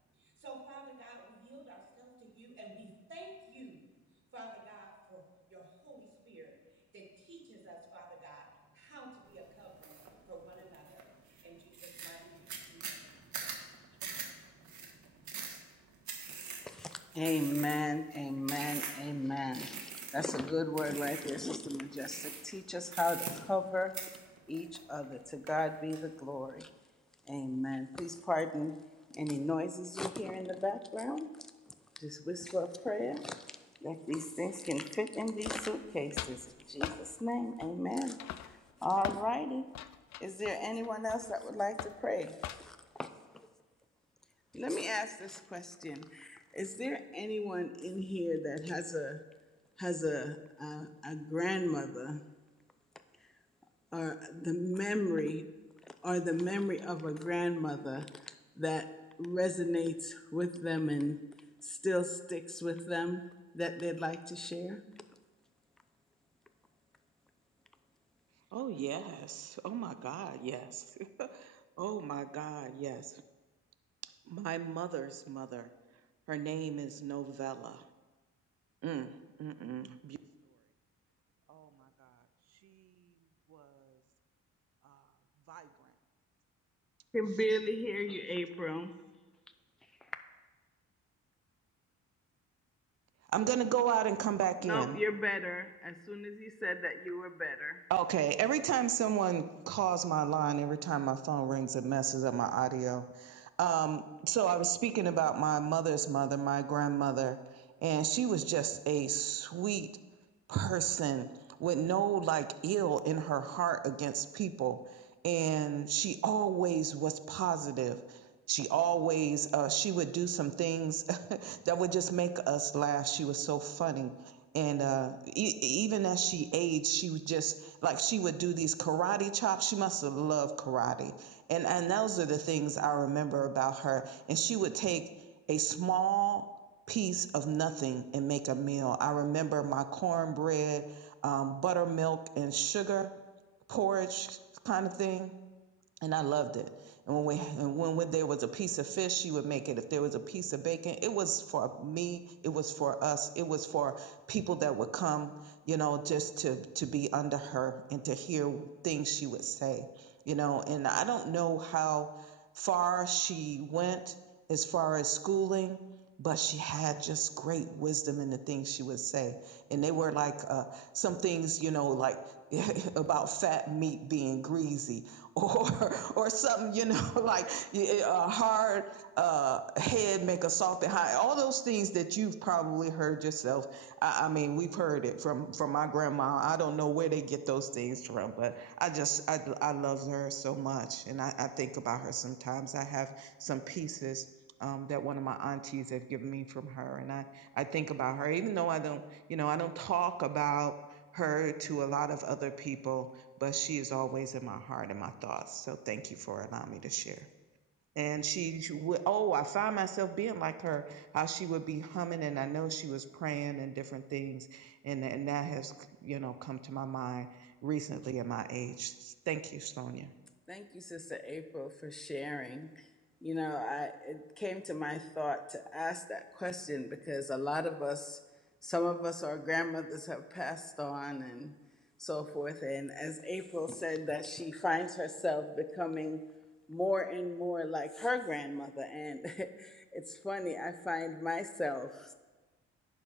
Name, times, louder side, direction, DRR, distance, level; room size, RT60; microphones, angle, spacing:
voice 1, 0.1-5.2 5.5-15.3, right 2 dB, 40° right, 0 dB, 2.4 m, -53 dB
sound 1, 9.8-10.1 10.5-11.0 11.4-11.5 11.7-19.1 19.5-20.4 20.7-21.4 21.9-22.6 22.9-23.7 23.9-25.1 25.5-26.0, right 6 dB, 70° right, 1.4 m, -43 dB
voice 2, 16.6-23.9 24.5-26.7 27.3-28.7 29.1-31.3 32.0-33.4 33.8-39.6 40.2-43.1 44.5-49.2 49.8-52.2 53.9-55.4 55.8-58.8 59.2-61.2 61.6-63.2 63.5-64.8 87.1-88.9 94.6-97.8 220.5-222.8 223.2-228.2 228.6-231.5 232.0-236.2 236.7-242.1, left 1 dB, ahead, 8 dB, 0.5 m, -36 dB
sound 2, 35.4-35.9 36.2-36.4 36.8-37.0 37.6-37.9 38.2-39.3 39.7-41.4 41.8-42.0 42.4-42.8, left 12 dB, 65° left, 0.5 m, -42 dB
voice 3, 68.5-73.1 74.3-75.7 76.3-77.8 78.8-80.2 81.5-81.7 83.5-83.7 85.5-85.7 93.3-95.0 97.9-107.4 107.8-109.9 110.5-111.3 111.6-118.2 118.5-135.1 135.5-136.5 136.9-143.1 143.7-144.4 144.6-145.3 146.0-164.1 164.5-165.8 166.2-194.2 194.6-200.8 201.1-203.1 203.4-207.2 208.0-215.7 216.0-220.1, right 10 dB, 55° right, 13 dB, 0.5 m, -32 dB
10.5 x 4.7 x 5.6 m, 1.2 s
cardioid pair, 90°, 30 cm